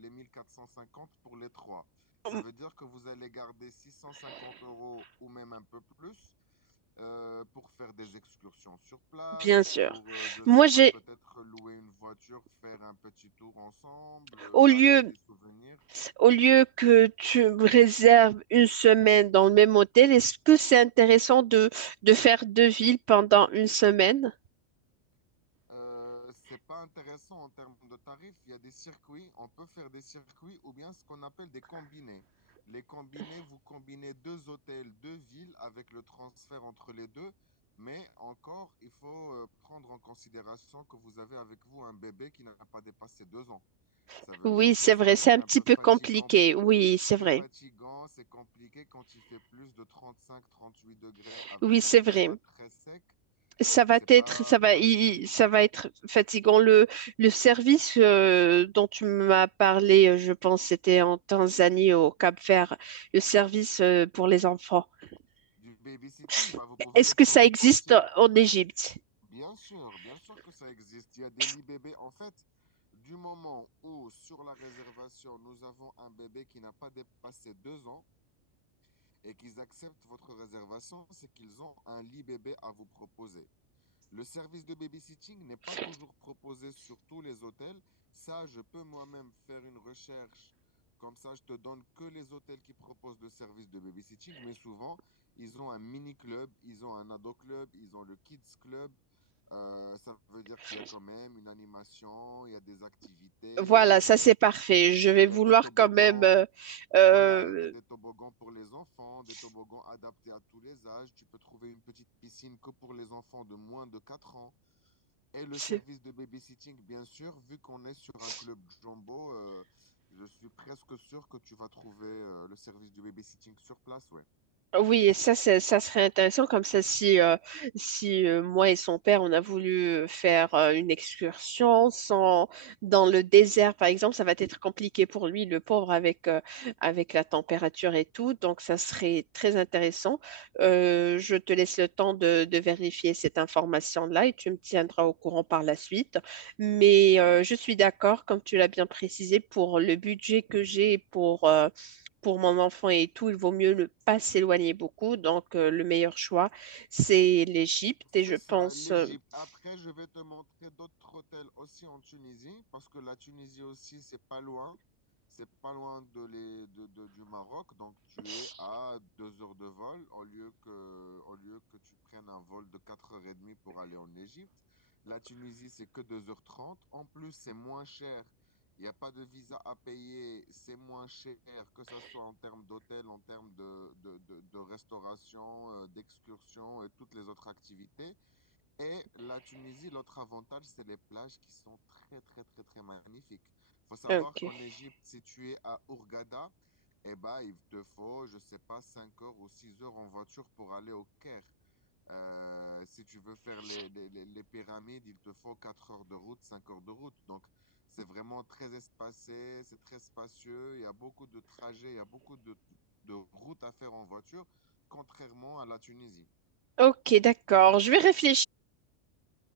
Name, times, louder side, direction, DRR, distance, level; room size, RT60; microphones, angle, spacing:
voice 1, 0.0-1.9 2.3-6.3 7.0-10.8 11.1-15.8 25.7-32.2 32.7-37.3 37.8-43.6 44.3-46.3 47.2-53.0 54.2-55.3 65.6-68.0 69.3-72.3 72.9-78.0 79.2-83.5 84.1-87.8 88.1-90.5 91.0-95.0 95.4-99.0 99.5-104.3 105.2-106.3 107.1-114.5 115.3-124.2 158.2-164.8 165.3-171.8 172.1-178.3 178.8-188.1 188.8-196.5 197.0-201.5 202.1-207.4 207.9-212.6 213.0-214.5 214.9-216.3, equal, 15° left, 7.2 m, -47 dB
voice 2, 9.4-10.9 14.4-15.1 15.9-24.3 44.1-47.4 51.3-52.4 53.6-64.8 66.3-66.6 66.9-68.9 71.4-71.5 85.7-85.9 100.7-100.8 103.6-107.7 109.3-109.4 115.6-115.7 118.2-118.4 124.7-152.0 152.2-159.1 168.3-168.5 194.1-194.2 216.8-218.4, right 11 dB, 65° right, 0.8 m, -23 dB
open air
omnidirectional pair, 1.3 m